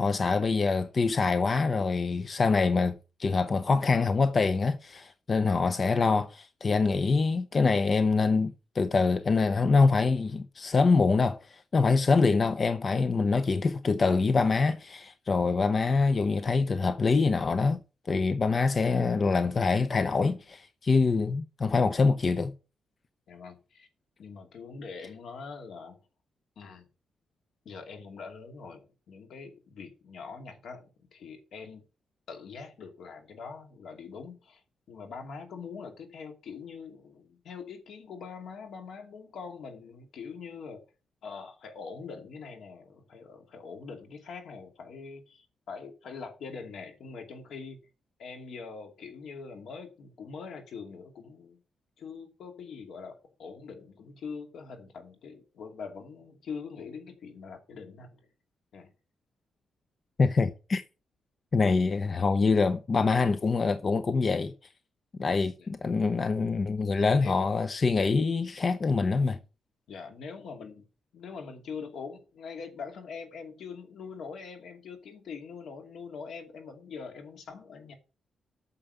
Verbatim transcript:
họ sợ bây giờ tiêu xài quá rồi sau này mà trường hợp mà khó khăn không có tiền á, nên họ sẽ lo. Thì anh nghĩ cái này em nên từ từ, em nên nó không phải sớm muộn đâu, nó không phải sớm liền đâu, em phải mình nói chuyện thuyết phục từ từ với ba má, rồi ba má dụ như thấy từ hợp lý gì nọ đó thì ba má sẽ lần có thể thay đổi, chứ không phải một sớm một chiều được. Dạ vâng. Nhưng mà cái vấn đề em muốn nói là ừ, giờ em cũng đã lớn rồi, những cái việc nhỏ nhặt á thì em tự giác được làm cái đó là điều đúng. Nhưng mà ba má có muốn là cái theo kiểu như theo ý kiến của ba má, ba má muốn con mình kiểu như là ờ, phải ổn định cái này nè, phải phải ổn định cái khác này, phải phải phải lập gia đình nè. Nhưng mà trong khi em giờ kiểu như là mới cũng mới ra trường nữa, cũng chưa có cái gì gọi là ổn định, cũng chưa có hình thành cái, và vẫn chưa có nghĩ đến cái chuyện mà lập gia đình anh. Nè. Cái này hầu như là ba má anh cũng cũng cũng vậy. Tại Dạ. anh, anh người lớn Nếu họ suy nghĩ khác với mình lắm mà. dạ nếu mà mình nếu mà mình chưa được ổn, ngay cái bản thân em em chưa nuôi nổi em em chưa kiếm tiền nuôi nổi nuôi nổi em em vẫn giờ em vẫn sống ở nhà.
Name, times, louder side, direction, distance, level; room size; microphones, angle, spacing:
voice 1, 0.0-17.8 18.1-22.5 60.2-60.8 61.5-64.5 65.2-69.4, left 4 dB, 35° left, 0.7 m, -25 dB
voice 2, 23.3-23.9 24.2-26.0 26.6-26.9 27.6-31.8 32.3-34.6 34.9-40.8 41.2-47.8 48.2-51.6 52.0-58.1 58.7-58.9 65.6-65.7 67.0-67.5 69.9-70.8 71.1-77.9, left 5 dB, 70° left, 2.5 m, -43 dB
8.8 x 6.9 x 6.7 m
wide cardioid pair, 145°, 0 cm